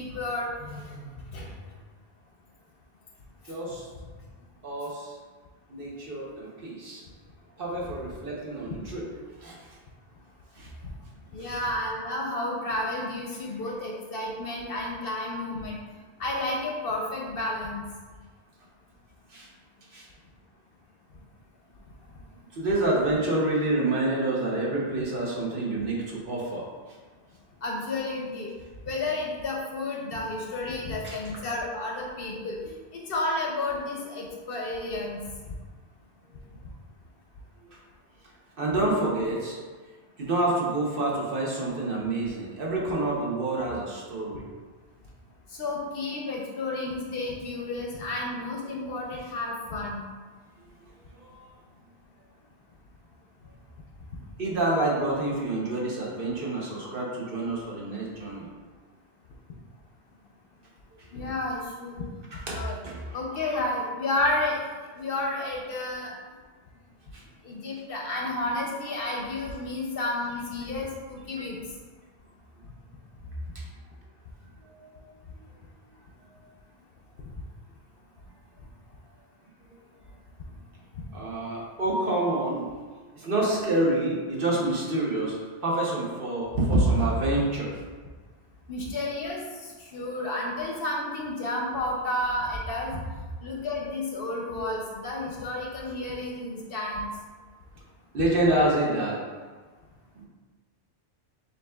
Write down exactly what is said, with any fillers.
Keeper. Just us, nature, and peace. Perfect for reflecting on the trip. Yeah, I love how travel gives you both excitement and calm movement. I like a perfect balance. Today's adventure really reminded us that every place has something unique to offer. Absolutely. Whether it's the food, the history, the culture, or the people, it's all about this experience. And don't forget, you don't have to go far to find something amazing. Every corner of the world has a story. So keep exploring, stay curious, and most important, have fun. Hit that like button if you enjoyed this adventure and subscribe to join us for the next journey. Yeah, sure. Uh, okay, yeah, we are we are at uh, Egypt, and honestly, I give me some serious cookie whips. Uh, oh, come on. It's not scary, it's just mysterious. Perfect some- for, for some adventure. Mysterious, sure, until something jump out uh, at us. Look at these old walls. The historical here is stands. Legend has it that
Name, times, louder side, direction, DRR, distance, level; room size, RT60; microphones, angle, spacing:
voice 1, 0.0-1.5 11.3-15.8 16.2-17.8 27.6-28.5 28.9-32.8 33.1-35.2 45.6-50.0 61.1-62.0 62.5-62.8 63.1-64.6 65.0-66.1 67.4-71.6 88.7-89.4 89.9-92.9 93.4-97.1, left 2 dB, 60° left, -1 dB, 0.7 m, -31 dB
voice 2, 3.4-3.9 4.6-5.2 5.7-7.0 7.6-9.0 9.4-9.6 10.5-10.7 11.4-11.5 19.3-19.5 19.9-20.1 22.5-26.7 31.0-31.2 38.6-39.6 40.2-44.5 51.2-51.5 54.4-58.5 61.0-61.1 62.3-63.6 67.1-67.2 71.4-71.5 73.5-73.6 74.6-75.0 75.3-75.5 76.3-76.4 81.1-82.6 83.2-87.8 98.1-99.2 100.2-100.3, right 2 dB, 55° right, -3 dB, 1.0 m, -28 dB
6.7 x 2.8 x 2.3 m, 1.4 s
omnidirectional pair, 1.2 m